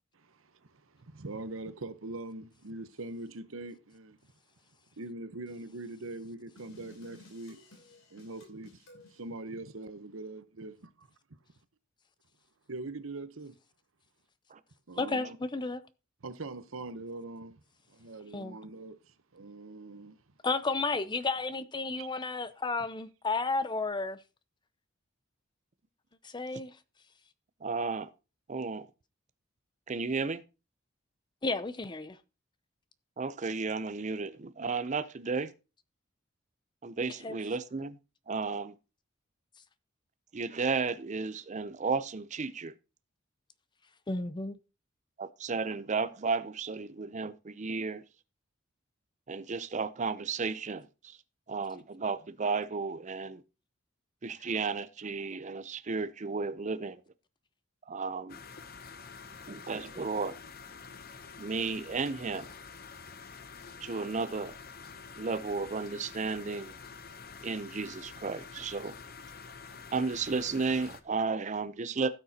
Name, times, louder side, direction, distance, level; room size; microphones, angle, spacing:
voice 1, 0.9-4.2 5.0-7.6 8.1-8.7 9.1-10.7 12.7-13.6 14.9-15.4 16.2-17.6 17.9-20.2 22.0-22.1, right 2 dB, 80° right, 0.9 m, -42 dB
sound 1, 6.6-9.2, left 2 dB, 85° left, 3.2 m, -55 dB
voice 2, 15.0-15.8 18.3-18.6 20.4-24.2 26.2-26.7 31.4-32.1 37.2-37.3 44.1-44.6, left 3 dB, 20° left, 0.5 m, -32 dB
voice 3, 27.6-28.1 28.5-28.9 29.9-30.4 33.2-35.5 36.8-38.0 38.3-38.8 40.3-42.7 45.2-48.0 49.3-51.2 51.5-53.4 54.2-57.0 57.9-58.4 59.5-60.4 61.4-62.5 63.8-64.6 65.2-66.7 67.4-69.0 69.9-72.1, right 4 dB, 35° right, 0.5 m, -33 dB
sound 2, 58.3-71.0, left 5 dB, 45° left, 0.8 m, -48 dB
16.0 x 6.5 x 2.8 m
head